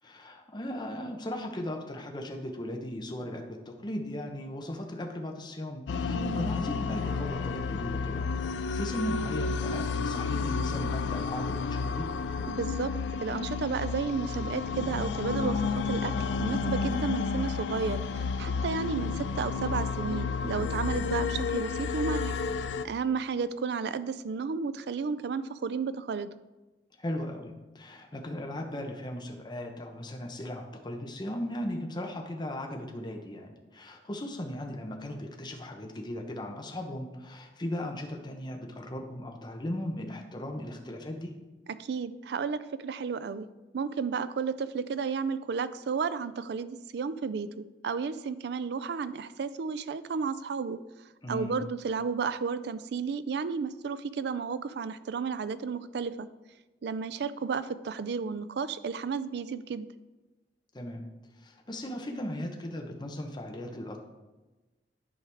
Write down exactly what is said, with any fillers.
آآ بصراحة كده أكتر حاجة شدِّت ولادي صور الأكل التقليدي يعني ووصفات الأكل بعد الصيام، وكانوا عايزين بقى يجربوا أكلات جديدة كده. في سِن معين بقى تنصحيني مثلًا أبدأ معاه بالأنشطة دي؟ بالضبط، الأنشطة بقى زي المسابقات كده أو تبادل وصفات الأكل مناسبة جدًا من سن صغير، حتى يعني من ستة أو سبع سنين لو اتعملت بقى بشكل بسيط ومرح، أهم حاجة تكون على قد سنهم وتخليهم كمان فخورين بتقاليدهم. حلو أوي. لكن الألعاب بقى اللي فيها مسابقات أو مثلًا أسئلة عن تقاليد الصيام يعني بصراحة كده عجبت ولادي يعني، خصوصًا يعني لمّا كانوا بيكتشفوا حاجات جديدة كده عن أصحابهم. في بقى أنشطة تانية بتقرّبهم أو تعلّمهم الاحترام الاختلافات دي؟ أكيد هاقول لك فكرة حلوة أوي، ممكن بقى كل طفل كده يعمل كولاج صور عن تقاليد الصيام في بيته، أو يرسم كمان لوحة عن إحساسه ويشاركها مع أصحابه، أو إمم. برضه تلعبوا بقى حوار تمثيلي يعني يمثلوا فيه كده مواقف عن احترام العادات المختلفة، لما يشاركوا بقى في التحضير والنقاش الحماس بيزيد جدا. تمام. بس لو في جمعيات كده بتنظم فعاليات للأطفال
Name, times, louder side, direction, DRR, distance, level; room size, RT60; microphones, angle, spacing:
voice 1, 0.0-8.2 8.6-12.1 27.0-41.3 51.2-51.6 60.7-61.1 61.4-64.0, left 1 dB, 25° left, 2 dB, 0.9 m, -37 dB
sound 1, 5.9-22.8, left 5 dB, 85° left, 0.4 m, -31 dB
voice 2, 6.1-6.5 12.5-12.9 13.2-22.4 22.8-26.3 41.7-43.5 43.7-50.8 51.3-56.3 56.8-59.9, right 5 dB, 65° right, 14 dB, 0.4 m, -32 dB
11.0 x 4.7 x 3.5 m, 1.1 s
head